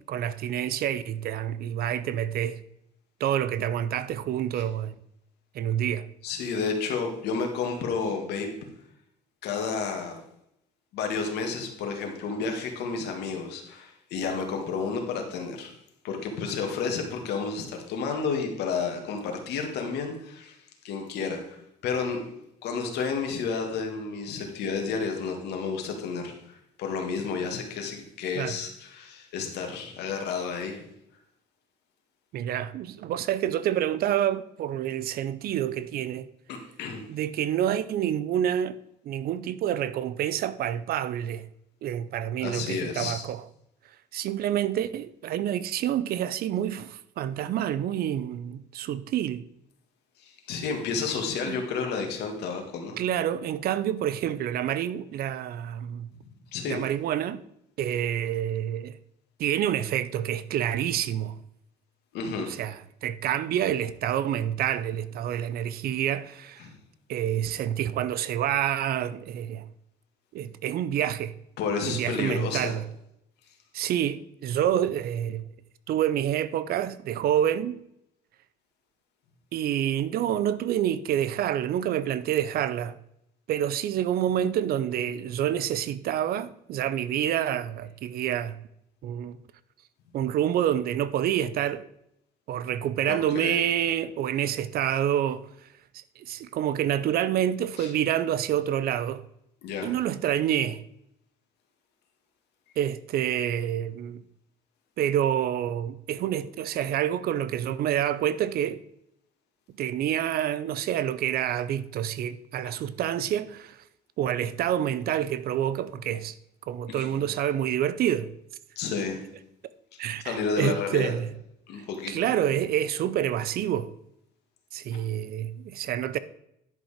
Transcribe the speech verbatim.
con la abstinencia y, y te dan, y vas y te metes todo lo que te aguantaste junto en, en un día. Sí, de hecho, yo me compro vape cada varios meses. Por ejemplo, un viaje con mis amigos y ya me compro uno para tener. Porque pues se ofrece porque vamos a estar tomando y para compartir también, quien quiera. Pero cuando estoy en mi ciudad, en mis actividades diarias, no, no me gusta tener. Por lo mismo, ya sé que, que claro. es estar agarrado ahí. Mira, vos sabés que yo te preguntaba por el sentido que tiene, de que no hay ninguna, ningún tipo de recompensa palpable eh, para mí en lo que es el tabaco. Simplemente hay una adicción que es así, muy fantasmal, muy sutil. Sí, empieza social, yo creo, la adicción al tabaco, ¿no? Claro, en cambio, por ejemplo, la, mari la, sí. la marihuana eh, tiene un efecto que es clarísimo. Uh-huh. O sea, te cambia el estado mental, el estado de la energía, eh, sentís cuando se va, eh, es un viaje, Por eso un viaje es mental. Sí, yo eh, tuve mis épocas de joven y no, no tuve ni que dejarla, nunca me planteé dejarla, pero sí llegó un momento en donde yo necesitaba, ya mi vida adquiría un, un rumbo donde no podía estar o recuperándome okay. o en ese estado, como que naturalmente fue virando hacia otro lado. Yeah. Y no lo extrañé. Este, pero es, un, o sea, es algo con lo que yo me daba cuenta que tenía, no sé a lo que era adicto, si a la sustancia o al estado mental que provoca, porque es, como todo el mundo sabe, muy divertido. Sí, salir de la este, realidad un poquito. Claro, es súper evasivo. Sí, o sea, no te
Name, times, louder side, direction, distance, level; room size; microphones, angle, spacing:
voice 1, 0.1-2.6 3.2-5.0 5.5-6.1 28.4-28.6 32.3-36.3 37.1-38.8 39.0-41.4 41.8-43.4 44.1-49.4 51.4-51.6 53.0-56.1 56.7-57.4 57.8-59.0 59.4-61.4 62.5-66.7 67.1-69.7 70.3-71.3 71.8-72.8 73.7-75.4 75.9-77.8 79.5-82.9 83.5-88.6 89.0-89.4 90.1-91.9 92.5-95.5 95.9-99.2 99.8-100.8 102.8-104.2 105.0-108.8 109.8-113.8 114.2-116.4 116.7-118.3 120.0-121.3 122.1-123.9 124.7-126.2, right 10 dB, 65° right, 0.6 m, -28 dB
voice 2, 6.2-8.5 9.4-10.2 10.9-15.7 16.0-20.6 20.8-21.6 21.8-22.2 22.6-30.8 36.5-37.1 42.4-43.2 50.2-53.0 56.5-56.8 62.1-62.5 66.6-66.8 71.6-72.7 93.1-93.6 97.8-97.9 99.6-99.9 116.9-117.3 118.8-119.2 119.9-121.1 121.7-122.1 124.9-125.0, left 5 dB, 80° left, 2.0 m, -31 dB
10.5 x 5.3 x 5.0 m
cardioid pair, 110°, 17 cm